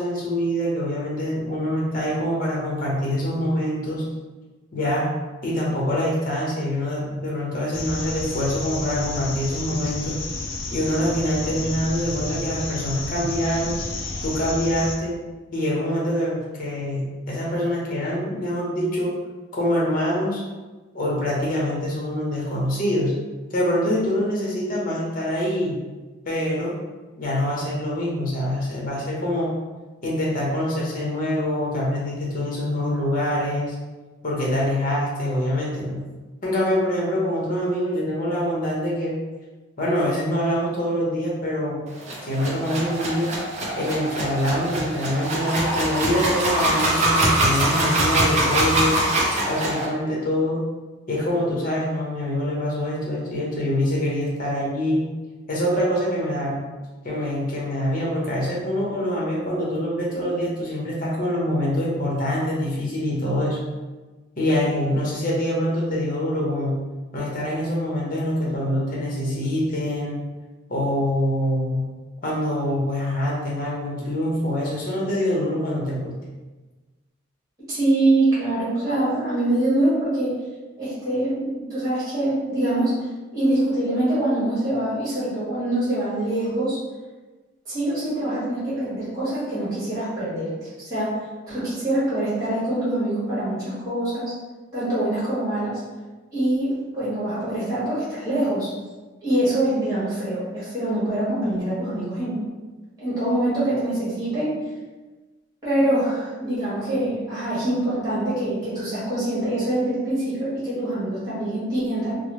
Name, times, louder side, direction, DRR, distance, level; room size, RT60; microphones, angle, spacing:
voice 1, 0.0-4.1 4.7-5.1 5.4-10.3 10.7-13.8 14.2-15.2 15.5-19.1 19.5-20.4 20.9-23.1 23.5-25.8 26.2-26.8 27.2-29.6 30.0-33.7 34.2-36.0 36.4-39.2 39.8-41.8 42.2-43.3 43.8-49.1 49.5-50.7 51.1-55.1 55.5-56.6 57.0-63.6 64.4-66.8 67.1-70.2 70.7-71.9 72.2-76.2, equal, 45° left, -5 dB, 0.8 m, -25 dB
sound 1, 7.7-15.0, left 2 dB, 65° left, 0.4 m, -31 dB
sound 2, 42.0-49.9, right 1 dB, 35° right, 0.5 m, -23 dB
voice 2, 77.7-80.4 80.8-83.0 83.3-86.8 87.6-91.2 91.5-94.3 94.7-95.8 96.3-98.7 99.2-102.4 103.0-104.5 105.6-112.2, right 1 dB, 20° right, -11 dB, 1.3 m, -24 dB
3.2 x 2.0 x 3.0 m, 1.3 s
head